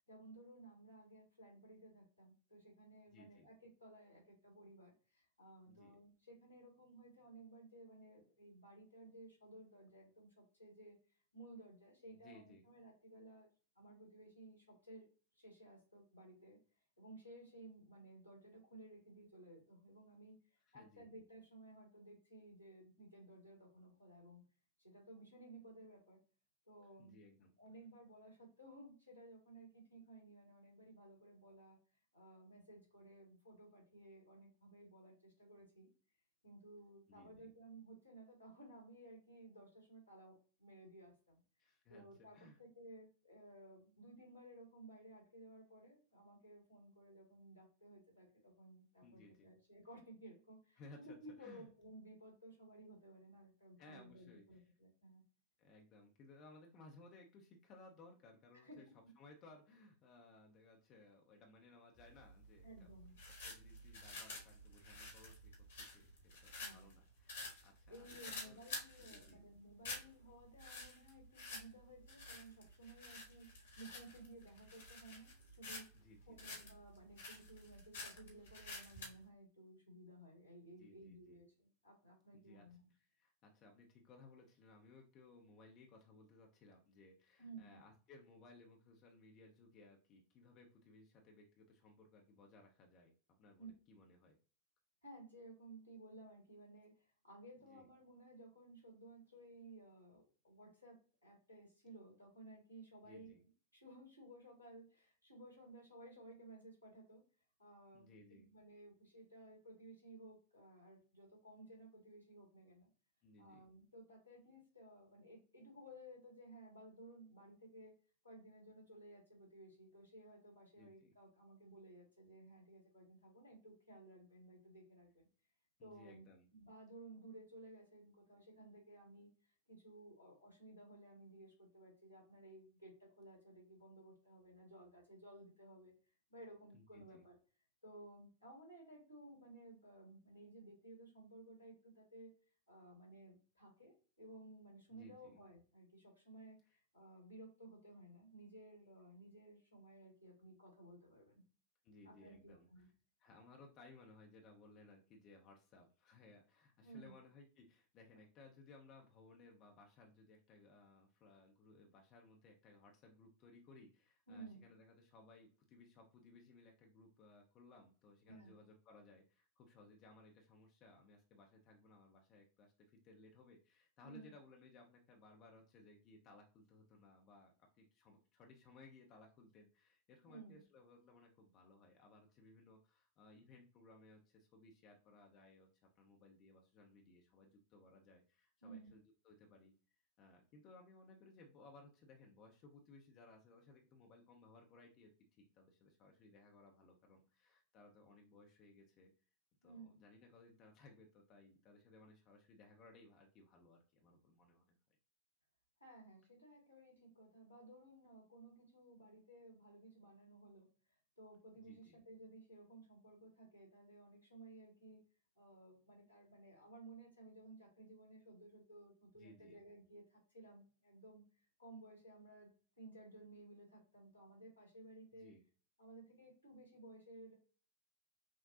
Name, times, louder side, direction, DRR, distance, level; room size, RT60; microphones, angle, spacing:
voice 1, 0.1-11.0 11.3-13.5 13.8-15.1 15.3-16.6 17.0-20.4 20.7-24.4 24.8-26.2 26.7-27.2 27.6-31.8 32.1-35.9 36.4-41.4 41.9-55.2 58.5-58.8 62.6-63.1 66.6-66.9 67.9-75.9 76.3-82.9 87.4-87.8 93.6-93.7 95.0-103.3 103.7-107.2 107.6-112.9 113.4-118.0 118.2-125.3 125.8-129.3 129.7-135.9 136.3-137.4 137.8-142.3 142.7-151.4 152.0-152.9 156.8-157.1 164.3-164.6 168.3-168.5 174.0-174.3 180.3-180.6 188.6-188.9 199.6-200.0 205.8-210.7 211.2-215.0 215.4-221.2 221.6-222.5 222.8-225.3 225.8-227.3, right 2 dB, 90° left, -2 dB, 2.2 m, -57 dB
voice 2, 3.1-3.5 5.7-6.0 12.1-12.6 20.7-21.1 27.0-27.5 37.1-37.5 41.6-42.6 49.0-49.5 50.8-51.7 53.8-54.6 55.6-58.9 59.2-62.9 63.4-65.5 65.8-66.1 66.4-68.6 69.0-69.4 75.9-76.5 80.8-81.4 82.3-82.6 82.9-93.1 93.4-94.4 97.6-97.9 103.0-103.4 107.9-108.5 113.2-113.6 120.8-121.1 125.8-126.5 136.7-137.2 144.9-145.4 151.8-152.7 153.2-189.7 190.2-199.1 199.6-204.8 211.6-212.0 219.1-219.6 225.1-225.4, left 2 dB, 35° left, 1 dB, 0.8 m, -62 dB
sound 1, 62.0-79.2, left 2 dB, 65° left, 1.6 m, -51 dB
6.1 x 2.3 x 2.8 m, 0.37 s
figure-of-eight pair, 90°, 0 cm